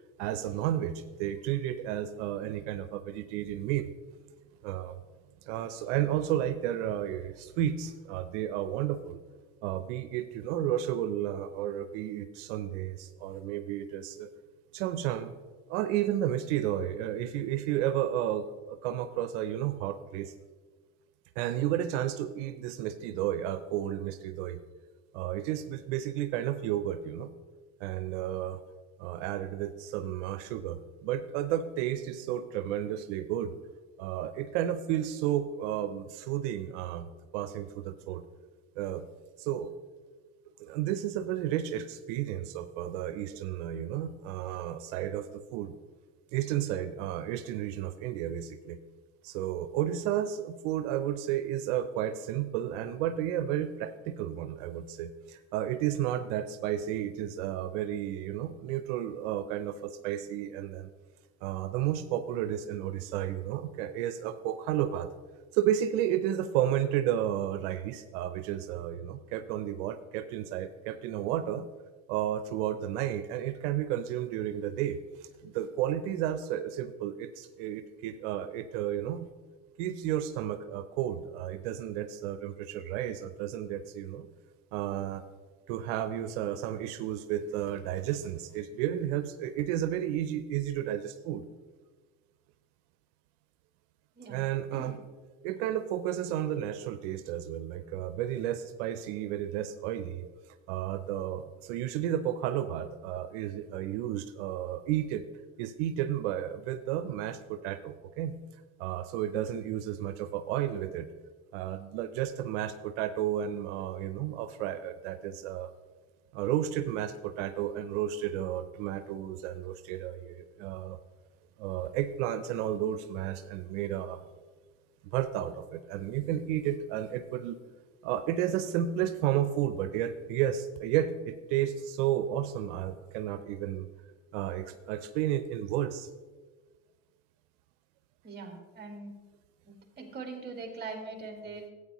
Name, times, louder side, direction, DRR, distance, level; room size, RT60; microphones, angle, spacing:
voice 1, 0.2-3.9 4.6-5.0 5.5-9.2 9.6-14.3 14.7-15.3 15.7-20.3 21.4-24.6 25.1-27.3 27.8-28.6 29.0-33.6 34.0-38.2 38.8-39.1 39.4-39.7 40.6-45.8 46.3-48.8 49.2-60.9 61.4-65.1 65.5-71.7 72.1-79.3 79.8-84.3 84.7-85.2 85.7-91.4 94.3-95.0 95.4-100.3 100.7-105.3 105.6-108.3 108.8-111.1 111.5-115.7 116.3-121.0 121.6-124.2 125.1-127.6 128.0-133.9 134.3-136.1, right 11 dB, 85° right, 10 dB, 0.6 m, -32 dB
voice 2, 94.2-95.0 138.2-139.2 139.6-141.7, right 4 dB, 30° right, 3 dB, 2.1 m, -42 dB
13.0 x 8.6 x 3.0 m, 1.3 s
supercardioid pair, 115°, 35 cm